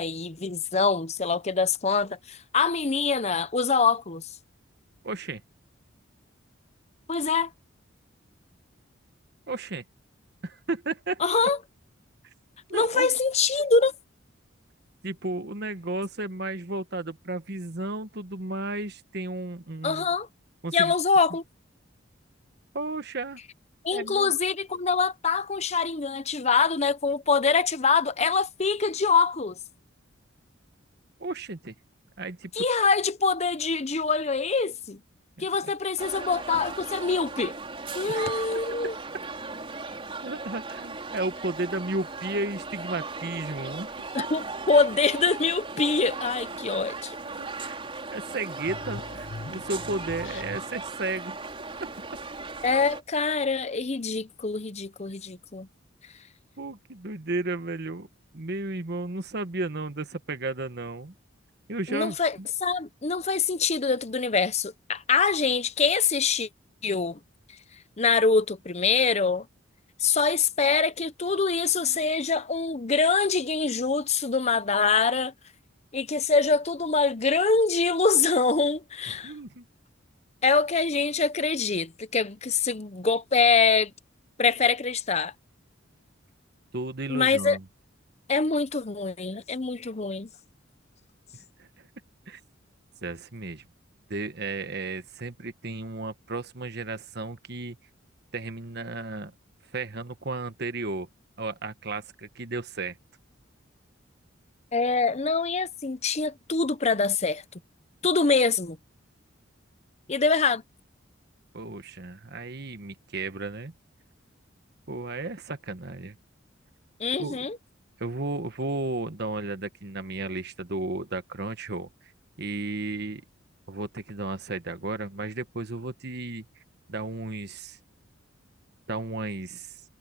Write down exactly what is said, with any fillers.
e visão, sei lá o que das contas. A menina usa óculos. Oxê, Pois é. oxê. Aham. Não, Não faz o- sentido, né? tipo, o negócio é mais voltado pra visão, tudo mais. Tem um, um, Aham. um E ela usa significado. óculos. Poxa, é muito. Inclusive, quando ela tá com o Sharingan ativado, né? Com o poder ativado, ela fica de óculos. Oxente. Aí, Que tipo, raio de poder de, de olho é esse? Que você precisa botar. Você é míope. Hum, é o poder da miopia e estigmatismo. poder da miopia. Ai, que ódio. É cegueta. O seu poder é ser cego. É, cara, é ridículo, ridículo, ridículo. Pô, que doideira, velho. Meu irmão, não sabia não dessa pegada, não. Eu já. Não faz, sabe, não faz sentido dentro do universo. A, a gente, quem assistiu Naruto primeiro, só espera que tudo isso seja um grande genjutsu do Madara e que seja tudo uma grande ilusão. É o que a gente acredita, que, é- que se golpe é, prefere acreditar. Toda Mas é, ilusão. é muito ruim, é muito ruim. É assim mesmo. De- é, é, sempre tem uma próxima geração que termina ferrando com a anterior, a, a clássica que deu certo. É, não, e assim, tinha tudo pra dar certo. Tudo mesmo. E deu errado. Poxa, aí me quebra, né? Pô, aí é sacanagem. Pô, Uhum. eu vou, eu vou dar uma olhada aqui na minha lista do da Crunchyroll e eu vou ter que dar uma saída agora, mas depois eu vou te dar uns, dar umas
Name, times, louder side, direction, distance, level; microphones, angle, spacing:
voice 1, 0.0-4.2 7.1-7.5 11.2-11.6 12.7-13.9 19.8-20.3 20.7-21.4 23.8-29.6 32.6-35.0 35.4-37.6 37.9-38.9 44.1-47.2 52.6-55.7 61.9-62.3 62.6-66.5 66.8-67.2 68.0-69.5 70.0-75.3 75.9-79.3 80.4-83.9 84.4-85.3 87.1-87.6 88.3-90.3 104.7-107.4 108.0-108.8 110.1-110.6 117.0-117.6, left 4 dB, 35° left, 0.8 m, -24 dB
voice 2, 5.0-5.4 9.5-9.8 10.4-11.2 12.7-13.1 15.0-20.1 20.6-20.9 22.7-23.4 23.9-24.3 31.2-31.7 32.2-32.6 35.4-35.7 38.1-38.4 40.2-43.9 47.2-47.8 48.1-51.4 56.6-58.1 58.3-61.1 61.7-62.5 79.2-79.6 86.7-87.6 91.6-91.9 92.3-92.4 93.0-93.6 94.1-97.8 98.3-99.3 99.7-101.1 101.4-103.0 111.5-113.7 114.9-116.2 117.2-117.4 118.0-121.9 122.4-123.2 123.7-126.4 126.9-127.8 128.9-129.8, right 2 dB, 55° right, 1.3 m, -33 dB
sound 1, 36.0-53.0, right 3 dB, 30° right, 4.5 m, -37 dB
sound 2, 48.6-51.0, left 3 dB, 75° left, 1.4 m, -41 dB
head